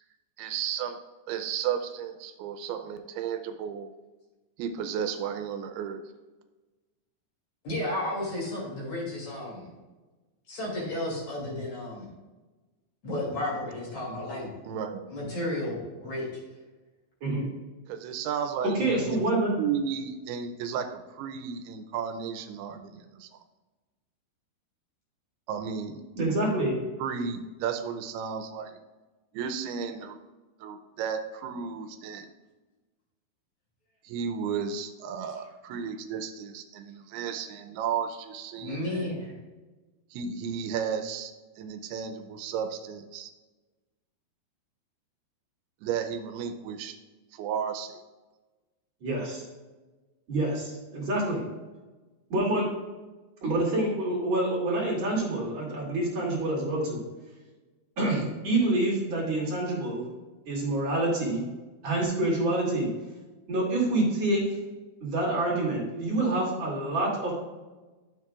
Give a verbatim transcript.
It's some it's substance or something intangible he possessed while he on the earth. Yeah, I, I would say something. The rich is um something else other than um what Barbara is talking about, like right. material rich. Because it sounds like okay, so what it's like a pre-incarnation argument or something. I mean, exactly. Pre. That's what it sounds like. You're saying the, the, that proves that he was uh, pre-existence, and then the verse saying no, it's just saying Man. he he has an intangible substance that he relinquished for our sake. Yes, yes, exactly. But but but the thing, well, when I intangible, I, I believe tangible as well too. He believed that the intangible is morality and spirituality. Now, if we take that argument, you will have a lot of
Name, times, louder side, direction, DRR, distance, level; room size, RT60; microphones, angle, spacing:
voice 1, 0.4-1.0 1.3-3.9 4.6-6.0 14.7-15.1 17.9-18.8 19.3-23.3 25.5-26.0 27.0-28.8 29.3-30.2 30.6-32.3 34.0-39.1 40.1-43.3 45.8-47.0 47.3-48.0, right 7 dB, 90° right, 7 dB, 2.7 m, -33 dB
voice 2, 7.6-9.7 10.5-12.1 13.0-14.5 15.1-16.3 18.8-19.1 38.6-39.4, left 1 dB, 45° left, -4 dB, 4.0 m, -33 dB
voice 3, 18.7-19.6 26.2-26.8 49.0-49.4 50.3-51.4 52.3-52.7 53.4-57.0 58.0-60.1 60.5-61.4 61.8-62.9 63.5-64.4 65.0-67.3, right 2 dB, 45° right, -4 dB, 3.5 m, -27 dB
12.5 x 7.6 x 2.4 m, 1.2 s
omnidirectional pair, 4.6 m